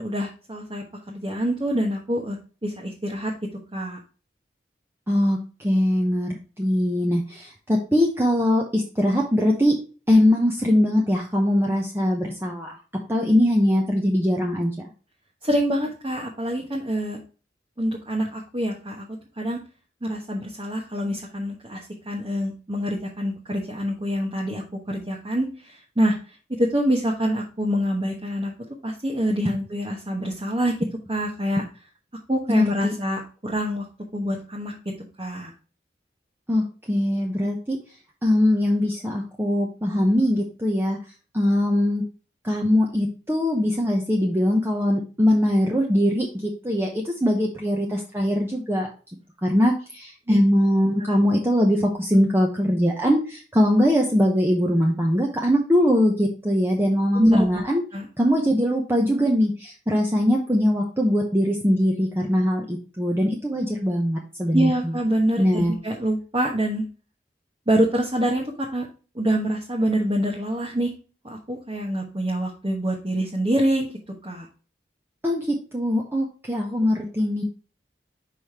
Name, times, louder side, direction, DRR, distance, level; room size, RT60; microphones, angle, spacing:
voice 1, 0.0-3.3 3.7-4.0 15.4-17.2 17.8-19.1 19.4-19.6 20.0-26.1 26.6-28.5 28.8-30.7 31.1-31.6 32.3-33.8 34.1-34.7 35.2-35.5 50.3-50.4 51.0-51.1 57.1-57.6 57.9-58.1 64.5-66.8 67.7-68.9 69.1-70.9 71.2-73.9 74.2-74.5, equal, 30° right, -1 dB, 1.1 m, -25 dB
voice 2, 5.1-9.7 10.1-12.8 13.1-14.7 31.6-31.7 32.5-32.9 36.5-37.8 38.2-41.0 41.3-42.0 42.4-46.3 46.6-48.9 49.4-57.8 58.2-65.0 65.4-65.7 75.2-77.4, left 1 dB, 15° right, -1 dB, 0.9 m, -21 dB
5.5 x 5.0 x 4.2 m, 0.36 s
head